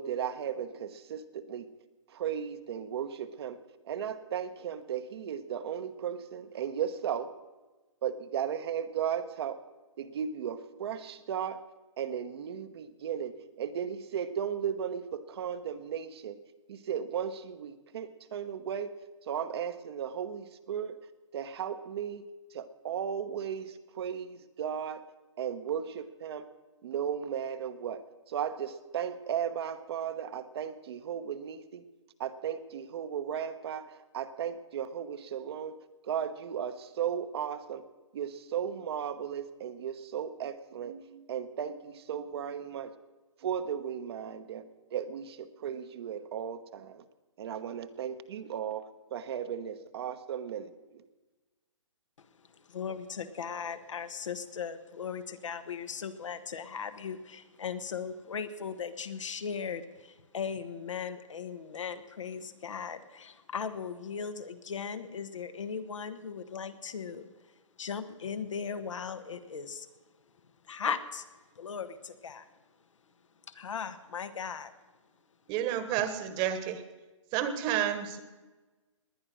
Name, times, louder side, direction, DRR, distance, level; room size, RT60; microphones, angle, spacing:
voice 1, 0.0-1.7 2.1-3.6 3.9-7.3 8.0-9.6 10.0-11.6 12.0-13.3 13.6-16.4 16.7-18.9 19.3-21.0 21.3-22.2 22.5-25.0 25.4-26.5 26.8-28.0 28.3-31.8 32.2-33.8 34.1-35.8 36.1-37.8 38.1-42.9 43.4-44.6 44.9-47.0 47.4-51.0, right 8 dB, 50° right, 9 dB, 1.1 m, -35 dB
voice 2, 52.6-67.3 67.8-69.9 70.7-71.2 71.6-72.5 73.5-74.7, left 6 dB, 70° left, 10 dB, 1.4 m, -38 dB
voice 3, 75.5-76.8 77.3-78.2, right 10 dB, 25° right, 10 dB, 1.4 m, -30 dB
19.5 x 10.0 x 6.3 m, 1.2 s
hypercardioid pair, 135°, 17 cm